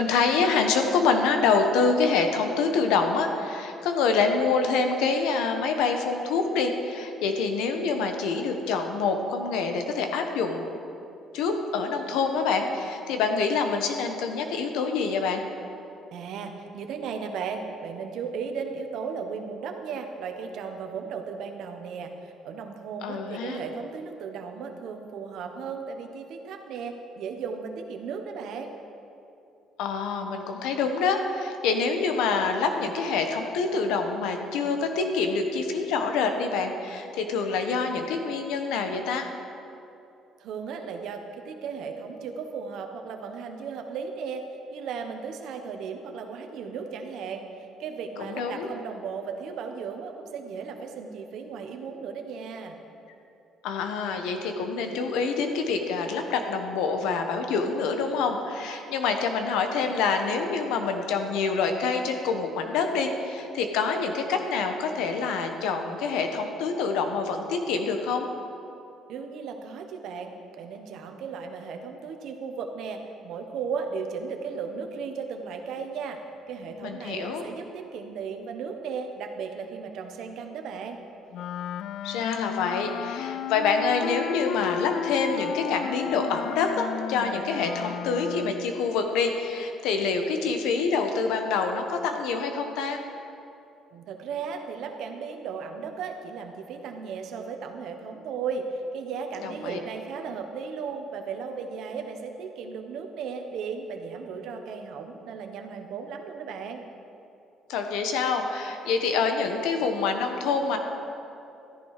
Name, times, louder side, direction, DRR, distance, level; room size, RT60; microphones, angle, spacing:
voice 1, 0.0-10.6 11.3-15.4 23.0-23.6 29.8-39.3 48.2-48.7 53.6-68.3 76.8-77.4 82.0-93.0 99.4-99.8 107.7-110.8, left 4 dB, 90° left, 5 dB, 1.2 m, -26 dB
voice 2, 16.1-28.7 40.4-44.4 44.7-47.4 47.8-52.7 69.1-76.2 76.5-81.0 93.9-106.8, right 5 dB, 75° right, 5 dB, 1.2 m, -35 dB
Wind instrument woodwind instrument, 81.3-88.7, left 10 dB, 70° left, 0.3 m, -33 dB
14.0 x 10.5 x 5.0 m, 2.7 s
cardioid pair, 100°, 0 cm